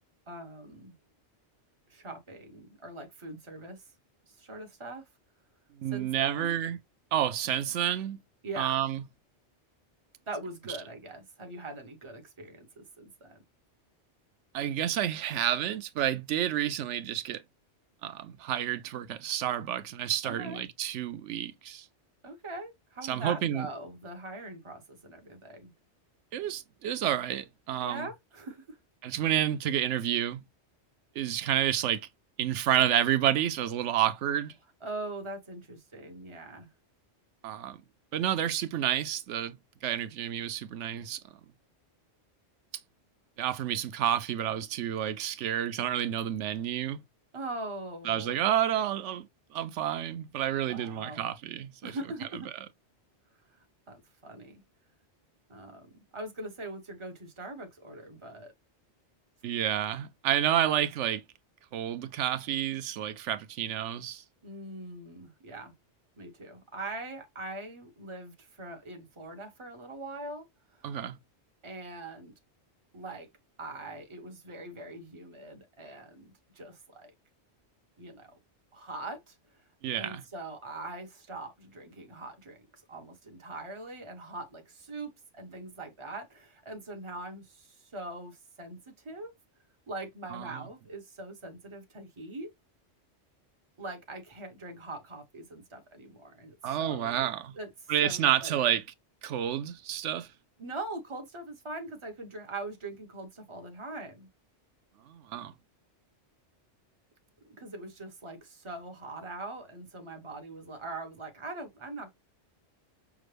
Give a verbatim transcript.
um, shopping or like food service sort of stuff? Never. Then? Oh, since then? Yeah. Um, that was good, I guess. Have you had any good experiences since then? I guess I haven't, but I did recently just get um, hired to work at Starbucks, and I start okay. in like two weeks. Okay. How so I'm that hoping go? The hiring process and everything. It was it was all right. Um, yeah. I just went in, took an interview. It was kind of just like in front of everybody, so it was a little awkward. Oh, that's interesting. Yeah. Um, but no, they're super nice. The guy interviewing me was super nice. Um, they offered me some coffee, but I was too like scared because I don't really know the menu. Oh. So I was like, oh no, I'm I'm fine, but I really oh. didn't want coffee, so I feel kind of bad. That's funny. Um, I was gonna say, what's your go-to Starbucks order, but. Yeah, I know I like like cold coffees, like frappuccinos. Mm, yeah, me too. I I lived for in Florida for a little while. Okay. And like I, it was very very humid and just like, you know, hot. Yeah. And so I stopped drinking hot drinks almost entirely, and hot like soups and things like that. And so now I'm so sensitive. Like my um, mouth is so sensitive to heat. Like I can't drink hot coffees and stuff anymore. And it's oh so, wow! It's but so it's not to like cold stuff. No, cold stuff is fine because I could drink. I was drinking cold stuff all the time. Oh wow! Because it was just like so hot out, and so my body was like, or I was like, I don't, I'm not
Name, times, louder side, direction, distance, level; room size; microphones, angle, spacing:
voice 1, 0.3-0.9 1.9-3.9 4.3-5.1 5.9-6.6 8.4-8.8 10.3-13.4 20.2-20.6 22.2-25.7 27.8-28.8 34.8-36.7 47.3-48.4 50.6-51.3 51.8-52.5 53.5-54.6 55.5-58.5 64.4-65.7 66.2-70.4 70.7-70.9 71.6-72.3 72.9-73.3 73.6-77.1 78.0-78.4 78.7-79.4 79.9-89.3 89.9-92.5 93.8-97.3 97.5-98.8 100.6-104.3 107.6-112.1, right 2 dB, 25° right, 1.1 m, -42 dB
voice 2, 5.8-6.8 7.1-8.2 8.6-9.0 14.5-17.4 18.0-21.9 23.0-23.7 26.3-28.1 29.0-30.4 31.2-32.1 32.4-34.5 37.4-37.8 38.1-41.2 43.4-47.0 48.0-49.3 49.5-52.0 59.4-61.2 61.7-64.2 70.8-71.2 79.8-80.2 90.3-90.6 96.6-97.5 97.9-98.8 99.2-100.3 105.1-105.5, right 11 dB, 85° right, 0.9 m, -29 dB
6.0 x 2.1 x 3.3 m
omnidirectional pair, 1.2 m